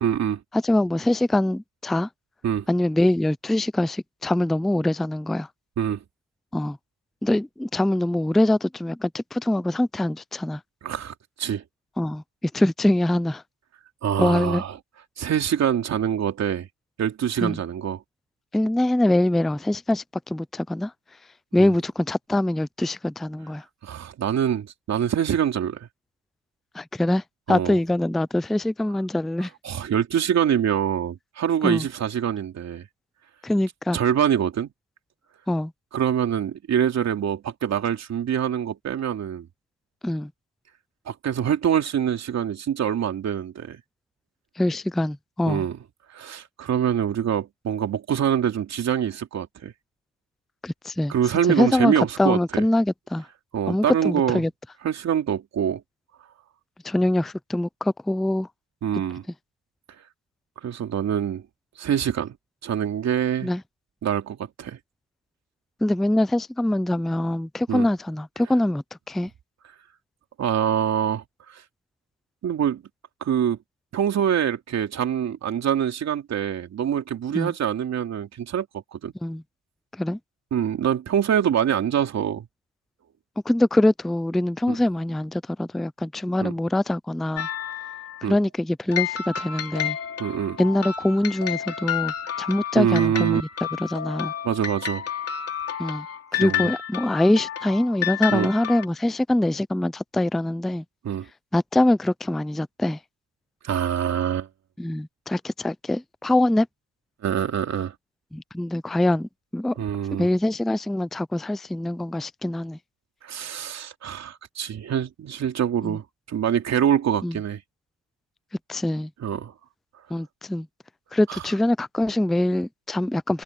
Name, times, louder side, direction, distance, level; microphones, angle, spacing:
voice 1, 0.0-0.4 2.4-2.6 5.8-6.0 10.8-11.6 14.0-14.8 15.2-16.7 17.0-18.0 21.6-21.7 23.8-25.9 27.5-27.8 29.6-32.9 33.9-34.7 35.9-39.5 41.1-43.8 45.5-45.8 46.1-49.7 51.1-52.6 53.5-54.4 54.8-55.8 58.8-59.2 60.6-61.4 61.8-62.3 62.6-63.5 64.0-64.8 67.7-67.9 70.4-71.2 71.5-71.6 72.4-72.8 73.2-73.6 73.9-78.7 78.9-79.1 80.5-82.5 84.7-84.8 86.4-86.5 88.2-88.4 90.2-90.6 92.7-93.4 94.4-95.0 96.3-96.7 98.3-98.5 101.0-101.3 103.6-104.5 107.2-107.9 109.8-110.3 113.2-117.6 119.2-119.5 121.3-121.4, right 9 dB, 60° right, 3.0 m, -25 dB
voice 2, 0.5-2.1 2.7-5.5 6.5-6.8 7.2-10.6 12.0-13.4 14.2-14.6 17.4-17.6 18.5-20.9 21.5-23.6 26.7-29.5 31.6-31.9 33.4-34.0 35.5-35.7 40.0-40.3 44.6-45.7 50.6-51.1 51.5-53.3 53.7-54.5 56.8-58.5 63.4-63.6 65.8-69.3 77.3-77.5 79.2-79.4 79.9-80.2 83.5-87.5 88.2-90.0 90.6-93.5 93.8-94.3 95.8-96.1 96.3-100.8 101.5-103.0 104.8-106.7 108.3-109.7 110.2-112.8 115.8-116.0 117.2-117.4 118.7-119.1 120.1-120.7 121.1-123.4, left 1 dB, ahead, 0.3 m, -23 dB
sound 1, 87.4-88.3 88.9-98.9, left 9 dB, 50° left, 3.2 m, -30 dB
cardioid pair, 90°, 30 cm